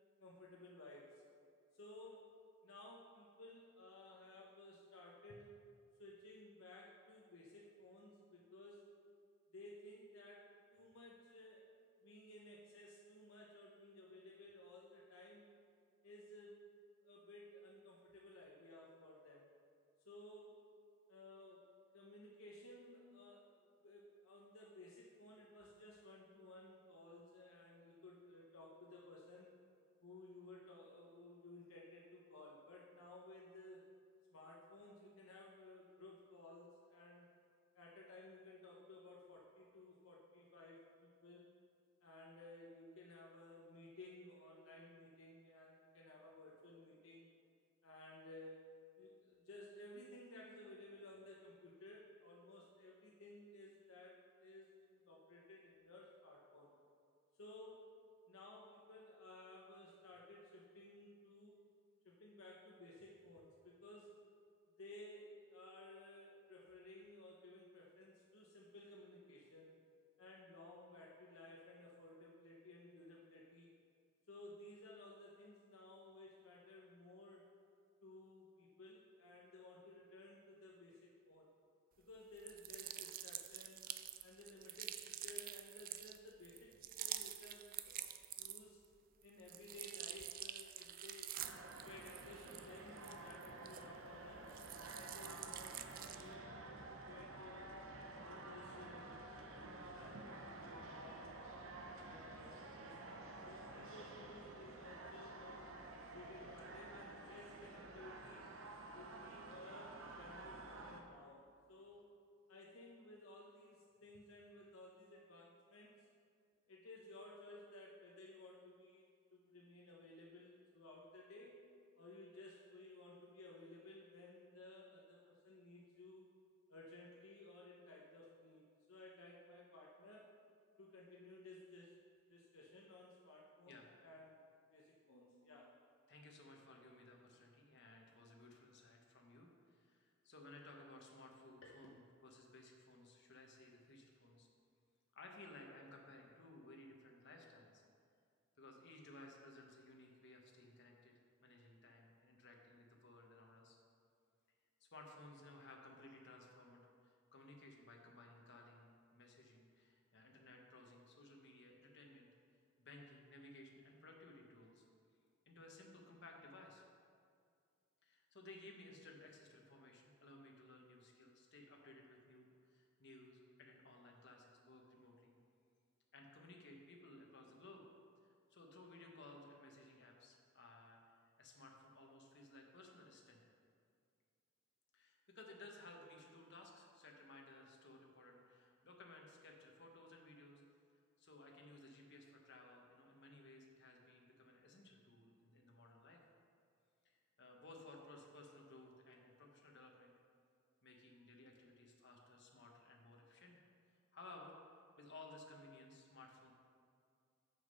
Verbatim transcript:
comfortable bikes. So now people uh, have uh, started switching back to basic phones because they think that too much uh, being in excess, too much or being available all the time is uh, a bit uncomfortable idea for them. So uh, communication uh, with- on the basic phone, it was just one to one calls and you could uh, talk to the person who you were ta- uh, who you intended to call. But now with the smartphones, you can have uh, group calls, and at a time you can talk to about forty to forty-five people, and uh, you can have a meeting, online meeting, and you can have a virtual meeting, and uh, you- just everything that is available on the computer, almost everything is that is incorporated in your smartphone. So now people have started shifting to shifting back to basic phones because they are preferring or giving preference to simple communication and long battery life and affordability and durability. So these are all the things now which matter more to people, and they want to return to the basic phone because there is less distraction and the limited feature and the, just the basic features which are of use in everyday life. Uh, if they get access to them, that would be a lot of money, and they would not uh, get uh, all this uh, things that they want to get from their phone. So unnecessary is also big advantage, and less connectivity would be a benefit now. So I think with all these things and with all these advancements, it is your choice that whether you want to be to remain available throughout the day, or you just we want to be available when the other person needs you urgently or in times of need. So I'd like my partner to continue this, this discussion on smartphones Yeah, and basic phones. Yeah. thank you so much for giving me the opportunity, and it was a beautiful insight from you. So when I talk about smartphone phone versus basic phones, should I say the future phones? I feel like I'm comparing two very different lifestyles because each device presents a unique way of staying connected, managing time, and interacting with the world around us. Smartphones now have completely transformed communication by combining calling, messaging, uh, internet browsing, social media, entertainment, banking, navigation, and productivity tools into a simple, compact device. So they gave me instant access to information, allow me to learn new skills, stay updated with new news, attend online classes, work remotely, and communicate people across the globe. So through video calls and messaging apps, uh, a smartphone almost feels like personal assistant because it does help me schedule tasks, set reminders, store important documents, capture photos and videos. So I can use the G P S for travel. You know, in many ways, it has been become an essential tool in, in the modern life, uh, both for pers- personal growth and professional development, making daily activities faster, smarter, and more efficient. However, with all this convenience, smartphone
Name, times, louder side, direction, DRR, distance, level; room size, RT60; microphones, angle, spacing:
voice 1, 0.2-1.2 1.7-2.3 2.6-5.5 6.0-8.9 9.5-11.7 12.0-15.5 16.0-16.6 17.0-19.5 20.1-20.6 21.1-29.5 30.0-33.8 34.3-37.3 37.7-41.5 42.0-47.3 47.8-48.7 49.0-56.7 57.4-57.8 58.3-61.6 62.0-64.2 64.8-69.8 70.2-73.7 74.3-77.5 78.0-81.5 82.0-83.9 84.2-88.8 89.2-91.4 91.8-94.5 94.9-95.8 96.1-97.8 98.1-99.3 99.7-101.3 102.0-105.7 106.1-108.5 108.9-112.1 112.5-116.1 116.7-121.6 122.0-126.3 126.7-130.4 130.8-132.0 132.3-134.4 134.7-135.7 141.6-141.9, left 2 dB, 75° left, -2 dB, 0.9 m, -58 dB
sound 1, 82.4-88.9 89.2-94.1 94.5-96.3, right 12 dB, 45° right, 0.4 m, -48 dB
sound 2, 91.4-111.0, right 2 dB, 70° right, 0.8 m, -52 dB
voice 2, 136.1-144.5 145.1-147.8 148.6-153.8 154.8-162.3 162.8-164.8 165.5-166.8 168.0-175.4 176.1-177.8 178.2-183.4 184.9-190.6 191.2-196.2 197.0-200.1 200.8-203.5 204.1-206.5, left 2 dB, 55° left, 1 dB, 1.2 m, -59 dB
7.3 x 6.5 x 5.4 m, 2.2 s
head